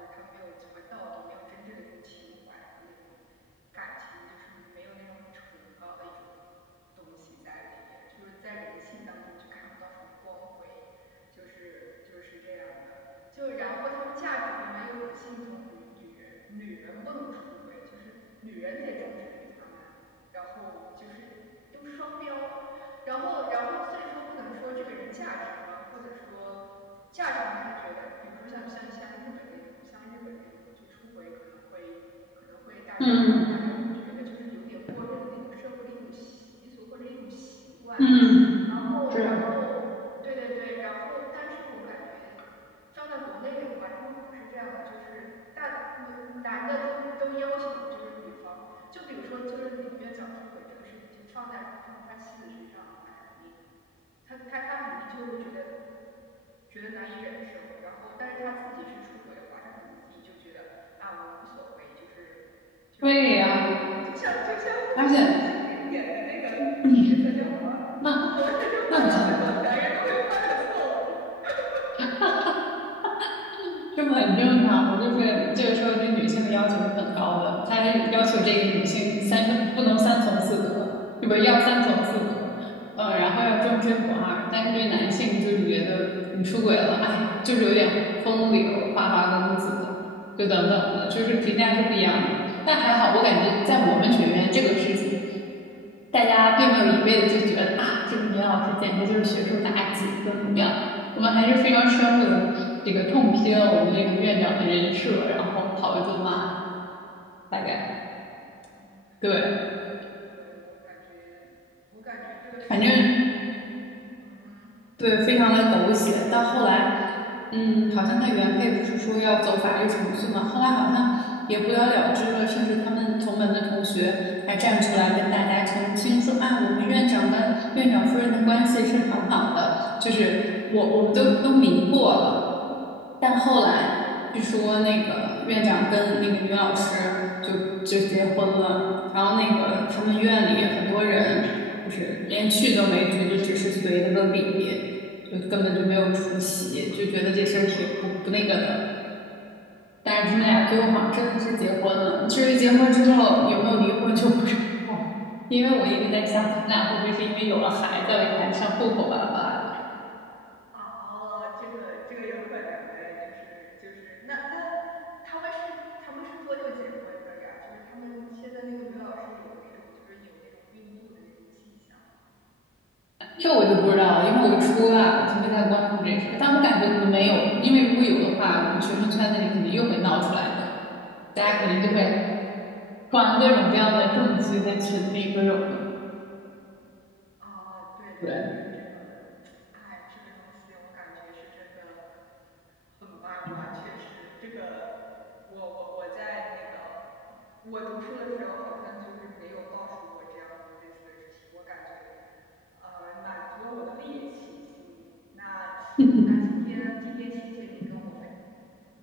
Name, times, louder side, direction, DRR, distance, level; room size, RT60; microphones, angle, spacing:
voice 1, 0.0-3.1 3.7-6.1 7.0-7.2 7.4-10.8 11.4-13.0 13.3-18.1 18.4-19.9 20.3-21.4 21.7-26.6 27.1-29.7 29.9-30.6 30.9-31.9 32.4-33.2 33.5-38.1 38.7-39.8 40.2-42.4 42.9-45.3 45.6-53.5 54.3-55.7 56.7-60.7 61.0-62.4 63.0-63.7 64.0-66.8 67.0-67.8 68.2-71.2 71.4-71.9 107.7-108.2 108.8-109.6 110.3-111.5 111.9-112.9 113.7-113.9 114.2-114.7 150.4-151.2 151.5-151.8 160.7-164.8 165.2-172.0 181.5-182.2 187.4-189.2 189.7-192.0 193.0-194.9 195.5-197.0 197.6-202.1 202.8-205.0 205.3-206.0 206.3-208.3, right 1 dB, 50° right, -4 dB, 2.3 m, -36 dB
voice 2, 33.0-33.4 38.0-38.4 39.1-39.3 63.0-63.8 65.0-65.3 66.8-67.1 68.0-68.2 68.9-69.3 72.2-72.6 73.2-73.3 73.6-80.9 81.2-82.7 83.0-88.0 88.2-89.9 90.4-92.4 92.7-95.2 96.1-100.9 101.2-106.5 107.5-107.9 109.2-109.5 112.7-113.1 115.0-116.9 117.5-130.4 130.7-132.4 133.2-133.9 134.3-138.8 139.1-144.8 145.3-148.8 150.0-155.0 155.5-159.6 173.4-180.7 181.4-182.1 183.1-185.8 188.2-188.5 206.0-206.3, left 1 dB, 30° left, -1 dB, 1.4 m, -22 dB
14.0 x 7.0 x 6.3 m, 2.8 s
head